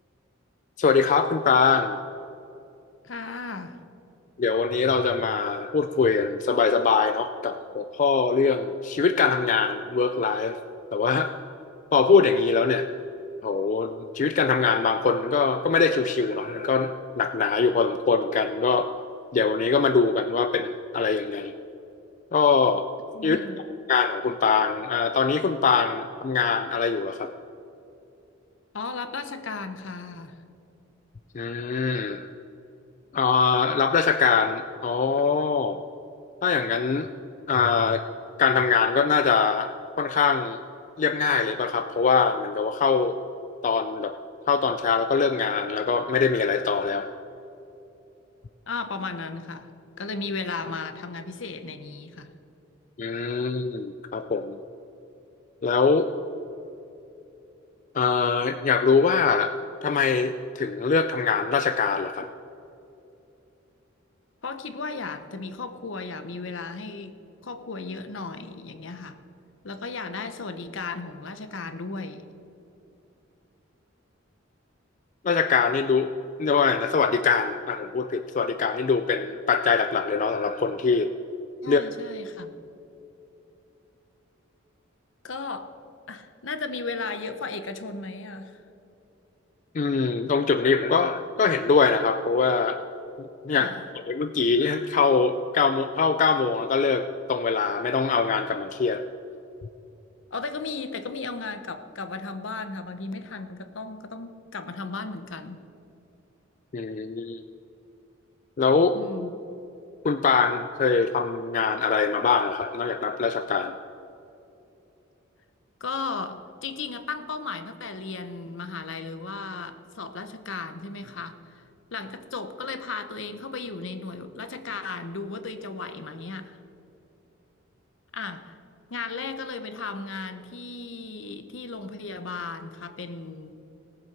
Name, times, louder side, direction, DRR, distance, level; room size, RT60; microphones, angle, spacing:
voice 1, 0.8-2.0 4.4-10.6 10.9-11.3 11.9-12.9 13.4-18.9 19.3-21.5 22.3-22.9 23.2-23.4 23.9-27.3 31.3-32.3 33.1-35.8 36.4-37.1 37.5-38.0 38.4-40.6 41.0-43.2 43.6-44.1 44.5-47.1 53.0-54.6 55.6-56.1 57.9-59.5 59.8-62.3 75.2-76.1 76.4-81.1 81.7-81.8 89.7-92.8 93.2-93.7 94.1-99.0 106.7-107.4 108.6-109.0 110.0-113.8, left 5 dB, 40° left, 9 dB, 0.4 m, -23 dB
voice 2, 3.0-3.8 23.1-23.6 28.7-30.4 48.7-49.7 50.0-52.3 64.4-67.2 67.4-69.2 69.6-72.3 81.6-82.5 85.2-85.7 86.1-88.6 93.5-93.8 100.3-105.6 108.9-109.3 115.8-121.6 121.9-126.6 128.1-128.6 128.9-133.5, left 4 dB, 75° left, 10 dB, 0.9 m, -35 dB
18.5 x 7.5 x 4.7 m, 2.9 s
head